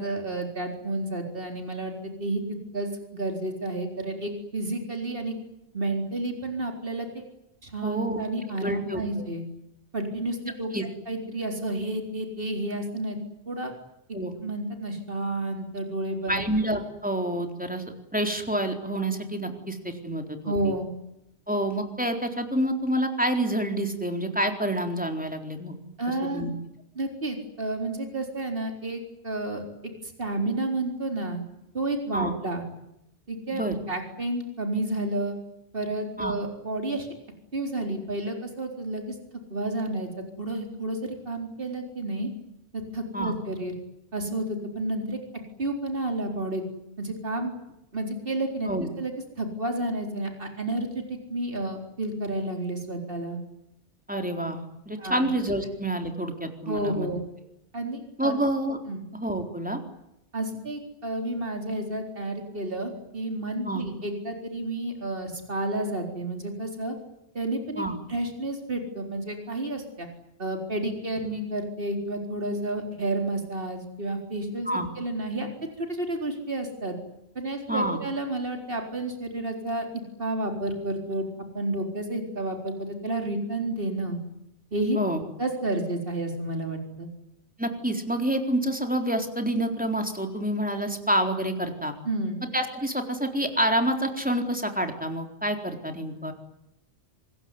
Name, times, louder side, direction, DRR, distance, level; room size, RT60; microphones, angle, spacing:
voice 1, 0.0-2.4 2.7-5.3 5.7-7.2 7.6-9.4 9.9-13.2 13.5-13.7 14.1-16.5 20.4-20.9 26.0-26.4 27.0-29.6 30.0-31.4 31.7-32.6 33.3-35.4 35.7-37.1 37.5-39.2 39.5-40.1 40.4-42.3 42.7-43.7 44.1-45.2 45.6-46.6 47.0-47.5 47.9-53.4 55.0-55.3 56.7-57.2 57.7-58.3 58.9-59.0 60.3-66.9 67.3-67.8 68.1-70.1 70.4-75.5 75.8-77.0 77.3-79.9 80.2-81.3 81.5-84.2 84.7-85.0 85.4-87.1 92.0-92.4, right 1 dB, 55° right, 3 dB, 4.4 m, -31 dB
voice 2, 7.8-8.2 8.6-9.3 10.7-10.8 14.1-14.3 16.3-17.8 18.1-20.7 21.5-25.8 26.3-26.5 32.1-32.3 33.5-33.8 36.2-36.3 43.1-43.3 48.7-48.9 54.1-57.1 58.2-58.8 59.1-59.8 63.7-63.8 67.8-68.0 74.7-74.9 77.7-78.0 85.0-85.2 87.6-91.9 92.5-96.3, right 1 dB, 5° right, 4 dB, 4.0 m, -28 dB
26.0 x 21.5 x 9.8 m, 0.83 s
omnidirectional pair, 1.2 m